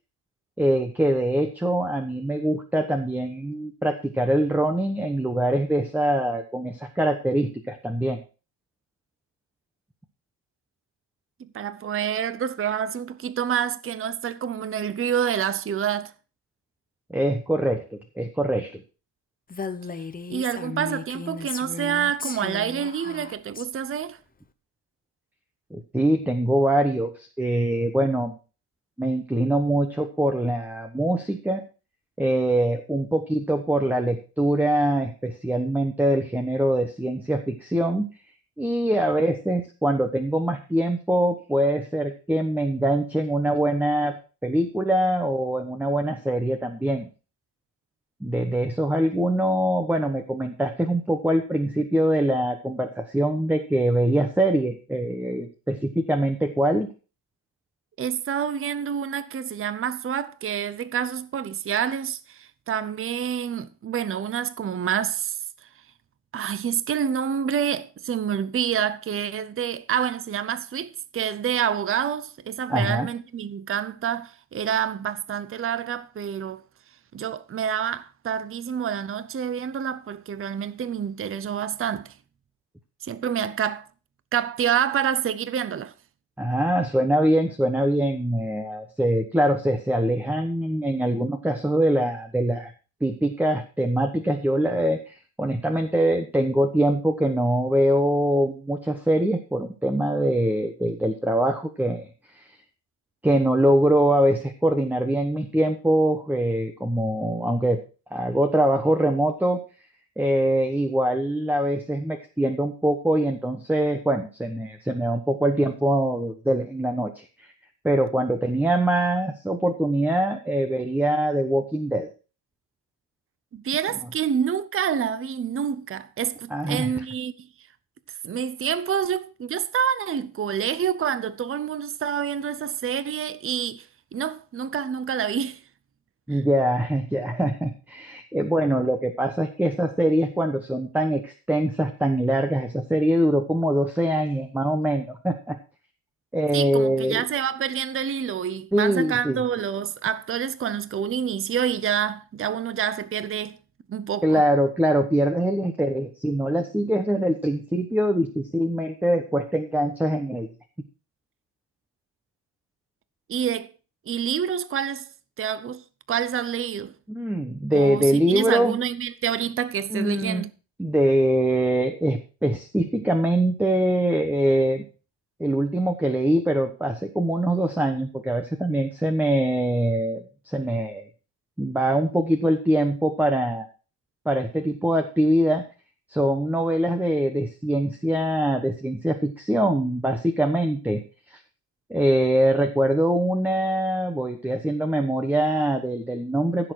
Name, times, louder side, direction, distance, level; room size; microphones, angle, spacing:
voice 1, 0.6-8.2 17.1-18.8 25.7-28.3 29.0-31.6 32.2-38.1 38.6-44.1 44.4-47.1 48.2-56.9 72.7-73.1 86.4-92.7 93.0-102.1 102.4-102.5 103.2-107.8 108.1-109.6 110.2-117.5 117.8-122.1 126.5-126.9 136.3-145.6 146.3-147.2 148.7-149.4 154.2-160.5 167.1-168.8 169.9-170.4 170.8-174.8 175.4-181.0 181.6-183.7 184.2-185.6 186.1-191.0 191.3-191.4 191.9-196.7, right 1 dB, 5° right, 1.0 m, -23 dB
voice 2, 11.4-16.1 20.3-24.2 58.0-65.4 66.3-76.6 77.1-82.2 83.0-83.9 84.3-85.9 123.5-127.5 128.2-133.9 134.1-135.6 136.3-136.4 146.5-153.6 153.9-154.4 163.3-163.7 164.1-165.1 165.4-166.9 167.7-170.5, right 8 dB, 30° right, 0.7 m, -27 dB
Female speech woman speaking, 19.5-23.7, left 4 dB, 20° left, 0.9 m, -35 dB
15.5 x 6.7 x 4.6 m
cardioid pair, 145°, 46 cm